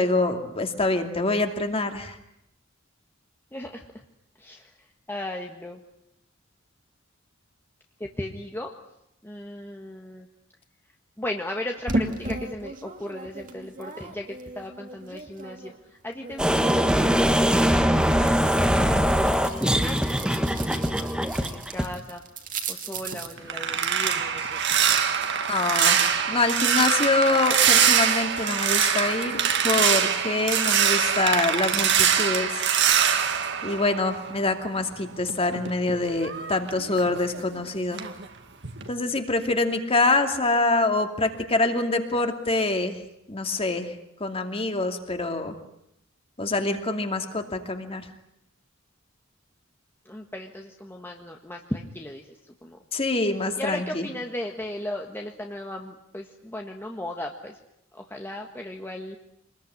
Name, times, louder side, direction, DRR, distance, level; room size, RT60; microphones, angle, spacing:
voice 1, 0.0-2.2 25.5-26.0 26.3-29.4 29.6-32.6 33.6-38.0 38.9-43.0 43.3-43.9 44.2-45.5 46.4-48.0 52.9-54.1, left 2 dB, 30° left, 6 dB, 2.6 m, -25 dB
voice 2, 3.5-4.0 4.4-5.8 8.0-8.7 9.2-10.3 11.2-18.5 18.7-22.2 22.7-24.8 50.0-52.8 53.6-57.6 57.9-59.2, left 1 dB, 10° left, 2 dB, 1.6 m, -36 dB
sound 1, 11.9-15.8 16.1-23.3, right 2 dB, 40° right, 2.6 m, -36 dB
sound 2, 16.4-21.9, equal, 5° right, 1.5 m, -22 dB
sound 3, 23.0-34.6 34.9-37.6 37.9-38.2 38.6-38.9, right 8 dB, 60° right, 2.3 m, -24 dB
26.5 x 21.0 x 9.7 m, 0.80 s
head